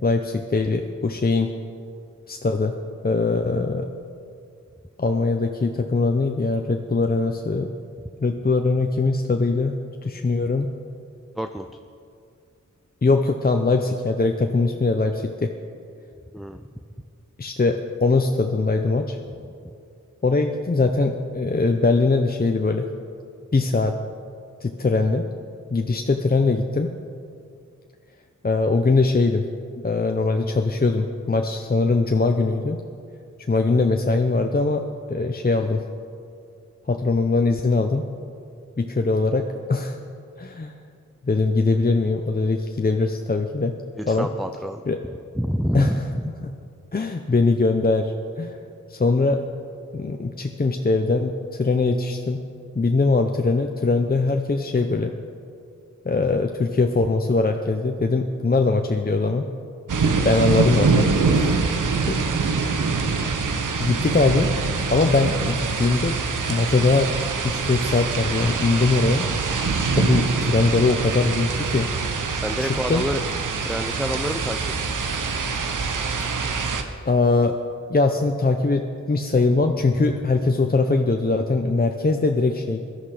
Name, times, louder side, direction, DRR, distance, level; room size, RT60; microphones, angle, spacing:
voice 1, 0.0-1.5 2.3-2.8 3.0-3.9 5.0-7.7 8.2-9.7 10.0-10.7 13.0-15.5 17.4-19.2 20.2-22.9 23.5-24.0 24.6-25.3 25.7-26.9 28.4-29.4 29.8-32.8 33.5-35.8 36.9-38.0 38.8-40.0 40.4-40.7 41.2-43.8 44.1-44.3 44.9-45.0 45.7-46.0 46.4-46.5 46.9-48.6 48.9-49.4 49.9-52.4 52.7-55.1 56.0-59.5 60.2-61.1 61.3-61.6 62.1-62.3 63.8-64.5 64.9-66.2 66.5-67.1 67.4-69.3 69.9-71.9 72.6-73.1 77.0-77.6 77.9-82.8, left 3 dB, 30° left, 4 dB, 0.8 m, -21 dB
voice 2, 11.4-11.7 16.3-16.6 44.0-44.8 45.3-46.2 72.3-73.2 73.6-75.0, equal, ahead, 7 dB, 0.5 m, -28 dB
sound 1, 59.9-76.8, right 4 dB, 85° right, 1.0 m, -24 dB
17.0 x 11.5 x 5.0 m, 2.4 s
cardioid pair, 60°, 31 cm